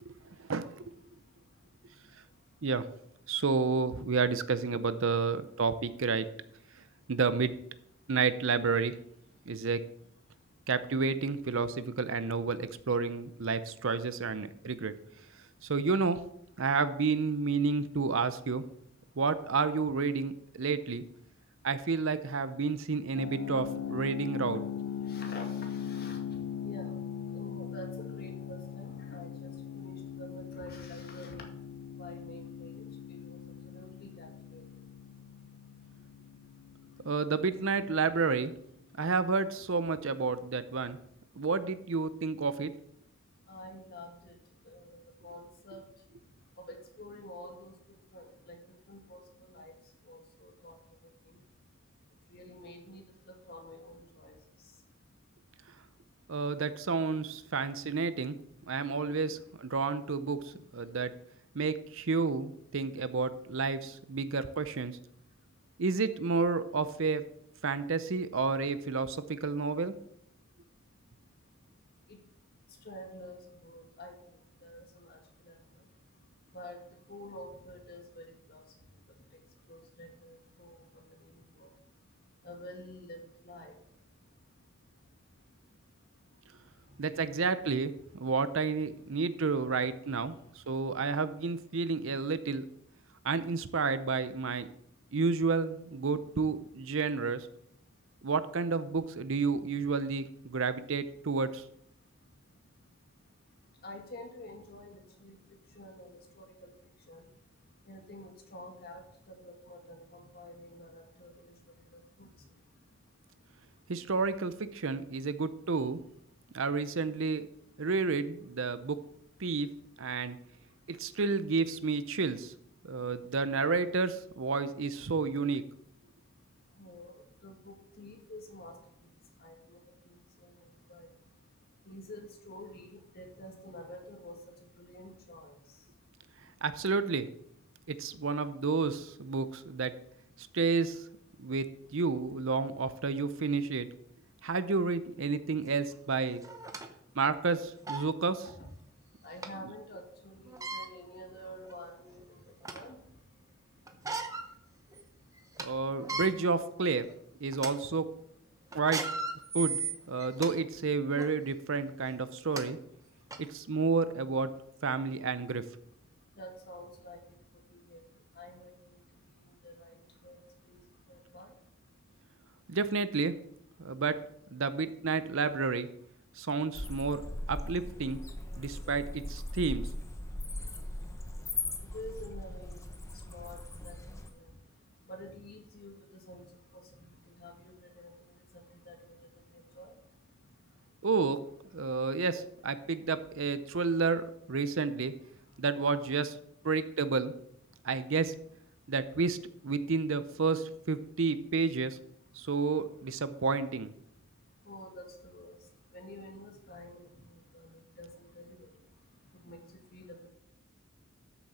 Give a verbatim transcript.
Yeah. So we are discussing about the topic, right? The Midnight Library is a captivating, philosophical, and novel exploring life's choices and regret. So, you know, I have been meaning to ask you, what are you reading lately? I feel like I have been seen in a bit of reading route. Yeah, oh, that's a great question. I just finished The Midnight Library by Maine Page. It was absolutely captivating. Uh, the Midnight Library. I have heard so much about that one. What did you think of it? I loved it. Uh, the concept of exploring all those different, like different possible lives, was so thought provoking. It really made me reflect on my own choices. Uh, that sounds fascinating. I am always drawn to books uh, that make you think about life's bigger questions. Is it more of a fantasy or a philosophical novel? It straddles both. I think there is a magical element, but the core of it is very philosophical. It explores regret, hope, and the meaning of a well-lived life. That's exactly what I need to write now. So I have been feeling a little uninspired by my usual go to genres. What kind of books do you usually gravitate towards? I tend to enjoy literary fiction and historical fiction, anything with strong character development and compelling narrative usually pulls me. Historical fiction is a good too. I recently reread the book Thief and it still gives me chills. Uh, the narrator's voice is so unique. Uh, the book Thief is a masterpiece. I have never been so moved by Lizelle's story. Death as the narrator was such a brilliant choice. Absolutely. It's one of those books that stays with you long after you finish it. Have you read anything else by Marcus Zucas? I haven't actually. Is there any other one you would recommend? Uh, Bridge of Clay is also quite good, uh, though it's a very different kind of story. It's more about family and grief. That sounds like it could be heavy. I might need to be in the right headspace for that one. Definitely, uh, but the Midnight Library sounds more uplifting despite its themes. It is in a way, it's not less appealing, but it leaves you with a sense of possibility. Have you read anything recently that you really enjoyed? Oh, uh, yes, I picked up a thriller recently that was just predictable. I guess that twist within the first fifty pages so disappointing. Oh, that's the worst. When you invest time in a book and it doesn't deliver, it makes you feel a bit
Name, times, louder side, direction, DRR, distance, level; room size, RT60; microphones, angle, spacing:
voice 1, 0.1-0.8 2.6-2.9 3.3-6.3 7.1-7.5 8.1-8.9 9.5-9.8 10.7-14.9 15.6-16.2 16.6-18.6 19.2-20.3 20.6-21.0 21.6-24.6 37.0-38.5 39.0-41.0 41.4-42.7 56.3-58.4 58.7-61.1 61.5-65.0 65.8-67.2 67.6-69.9 87.0-92.6 93.2-94.7 95.1-97.5 98.2-101.6 113.9-116.0 116.5-117.5 117.8-119.0 119.4-119.7 120.0-120.4 120.9-122.5 122.8-125.6 136.6-137.3 137.9-139.9 140.5-141.0 141.4-141.7 141.9-143.9 144.4-146.4 147.2-148.4 155.6-157.1 157.4-158.0 158.7-159.0 159.5-159.8 160.1-162.8 163.4-164.5 164.8-165.6 172.7-173.3 173.8-174.2 174.5-175.9 176.4-177.2 177.5-178.2 178.6-179.9 191.0-191.4 191.7-195.1 195.6-196.4 196.6-197.3 197.8-198.3 198.9-199.4 199.6-202.0 202.4-203.9, right 4 dB, 60° right, 13 dB, 0.6 m, -30 dB
sound 1, 23.1-37.9, left 8 dB, 75° left, 0.3 m, -40 dB
voice 2, 25.1-26.2 26.6-27.0 27.3-31.4 32.0-32.9 33.3-33.4 33.7-34.6 43.5-44.3 44.7-45.8 46.7-47.7 48.1-48.6 48.9-49.7 50.1-50.7 52.3-53.0 53.5-54.4 72.1-72.2 72.8-74.1 74.6-75.2 75.4-75.5 76.5-76.8 77.1-78.6 79.7-80.8 81.6-81.7 82.4-83.7 103.8-105.4 105.8-106.7 107.1-107.2 107.9-111.5 112.2-112.3 126.8-127.1 127.4-128.7 129.4-129.8 130.4-130.5 130.9-131.1 131.9-134.4 134.8-135.5 148.6-148.7 149.2-153.0 166.4-167.2 167.9-168.0 168.4-168.7 169.6-170.0 170.2-170.4 170.7-170.8 171.1-171.5 181.9-182.8 183.3-183.6 183.8-183.9 184.3-184.5 185.1-186.4 186.7-186.8 187.4-188.1 188.9-189.2 189.7-189.9 204.7-205.6 205.9-207.1 207.5-208.7 209.4-209.6 209.9-210.3, left 1 dB, 45° left, 2 dB, 2.1 m, -48 dB
sound 2, 145.7-145.8 146.4-146.9 147.5-147.6 147.9-148.1 149.4-149.5 150.5-150.9 151.6-151.7 152.2-152.9 153.9-154.5 154.9-155.0 155.4-155.6 156.0-156.3 156.9-157.1 157.5-157.7 158.7-160.5 161.1-161.3 162.2-162.3 162.6-162.7 163.3-163.4, right 3 dB, 15° right, 0.8 m, -36 dB
sound 3, 176.7-184.3, left 2 dB, 15° left, 0.9 m, -39 dB
13.0 x 7.2 x 4.2 m, 0.71 s
head